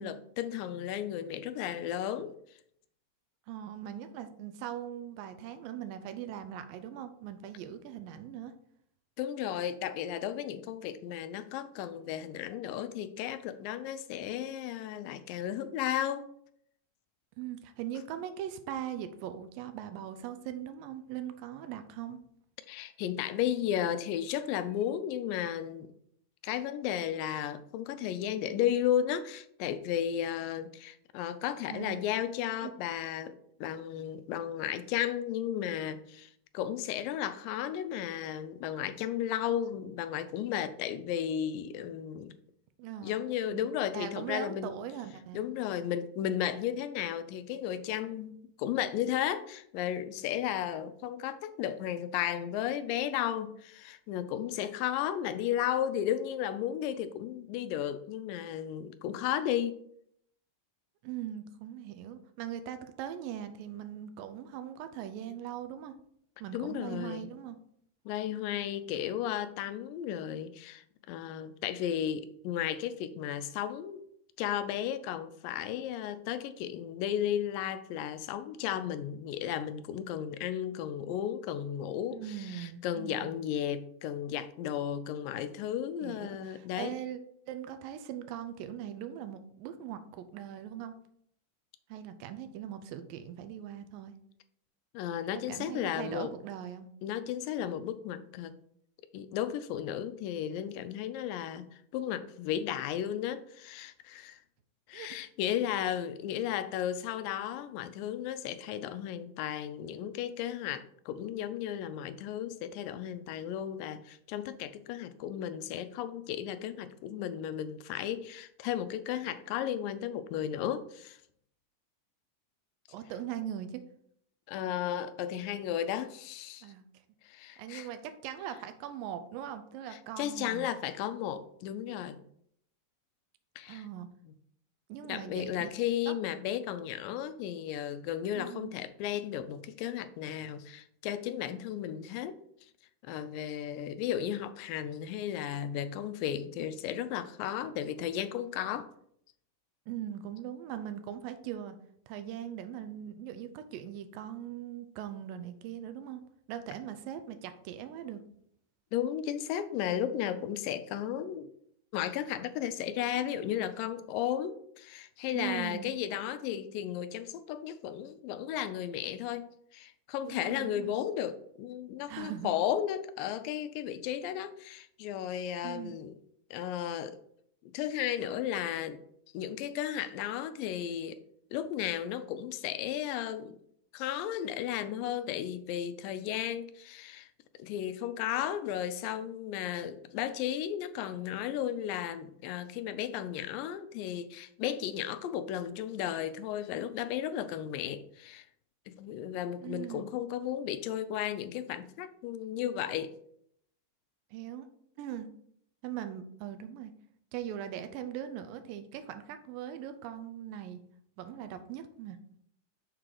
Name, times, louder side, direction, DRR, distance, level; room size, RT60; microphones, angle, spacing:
voice 1, 0.0-2.3 9.2-16.3 22.7-25.9 26.4-42.3 43.0-44.7 45.3-59.8 66.5-67.3 68.1-74.0 74.4-86.9 94.9-96.3 97.0-98.5 99.1-104.4 104.9-121.2 124.5-126.7 127.2-127.9 129.9-132.2 133.6-133.8 135.1-142.4 143.0-148.9 158.9-161.5 161.9-176.2 176.5-177.2 177.6-179.0 179.3-181.2 181.5-183.6 183.9-187.3 187.6-198.5 198.9-203.2, left 10 dB, 85° left, 11 dB, 2.2 m, -34 dB
voice 2, 3.5-8.5 17.4-22.2 31.7-32.0 32.6-32.7 42.8-43.2 43.5-43.7 43.9-45.4 61.0-65.9 66.4-67.6 82.1-83.4 86.0-87.2 87.5-90.9 91.9-94.1 95.3-96.9 104.9-105.2 122.9-123.8 126.6-126.9 127.6-130.8 133.7-134.1 134.9-135.5 136.1-136.2 138.3-138.8 149.9-151.8 152.1-156.2 156.5-158.2 161.1-161.2 163.2-163.3 165.3-165.9 170.3-170.9 172.1-172.5 175.6-175.9 199.6-200.1 204.3-204.7 205.0-205.3 205.8-206.9 207.3-210.8 211.2-212.2, right 10 dB, 90° right, 10 dB, 2.4 m, -40 dB
6.7 x 3.7 x 4.6 m, 0.68 s
omnidirectional pair, 3.9 m